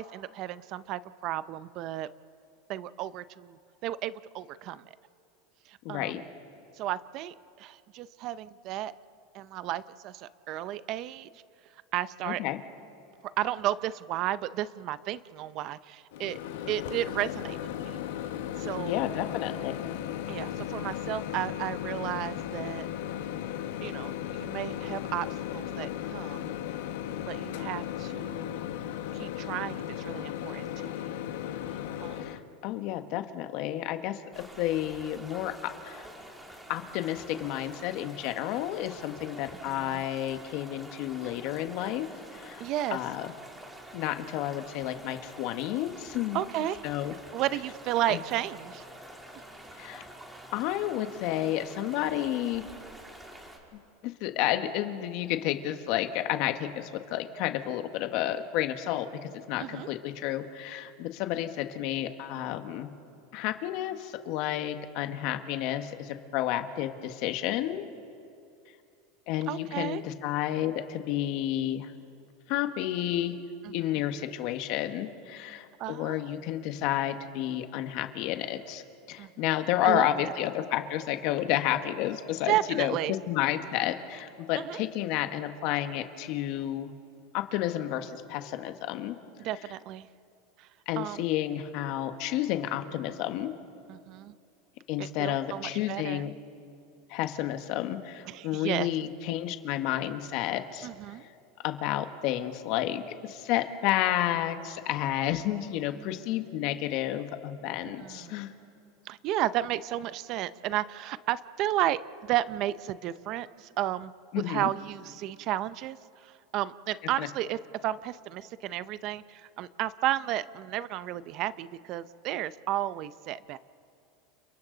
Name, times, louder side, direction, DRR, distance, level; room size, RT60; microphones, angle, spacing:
voice 1, 0.0-2.1 2.7-4.9 5.7-6.2 6.8-8.9 9.3-11.3 11.9-12.4 13.4-16.4 16.7-18.0 18.6-19.0 20.3-22.9 23.8-25.3 25.5-26.5 27.3-28.6 29.1-31.1 32.0-32.4 39.7-40.0 42.6-43.0 46.3-46.8 47.3-48.8 59.6-59.9 69.5-70.0 73.6-73.7 75.8-76.2 79.2-79.3 79.8-80.3 82.5-83.1 84.6-84.8 89.4-90.1 90.6-90.7 91.0-91.2 93.9-94.3 95.0-96.2 98.3-98.9 100.8-101.2 108.0-108.3 109.1-114.1 114.4-123.6, right 13 dB, 45° right, 15 dB, 0.6 m, -33 dB
voice 2, 5.8-6.2 12.2-12.6 18.7-19.7 32.2-36.1 36.7-42.1 42.3-42.6 42.9-43.3 43.9-46.4 46.8-47.1 48.1-48.2 49.7-50.0 50.5-52.6 53.7-62.9 63.3-67.9 69.3-71.9 72.5-73.4 73.7-78.8 79.1-86.9 87.3-89.2 90.9-93.5 94.9-96.3 97.1-100.9 101.6-108.5 114.3-114.7 117.2-117.3, left 12 dB, 55° left, 7 dB, 1.4 m, -31 dB
Microwave oven, 16.1-32.4, left 11 dB, 80° left, 1.5 m, -36 dB
sound 1, 34.3-53.6, right 1 dB, 5° right, 3.4 m, -48 dB
30.0 x 29.5 x 4.0 m, 2.5 s
supercardioid pair, 135°, 0 cm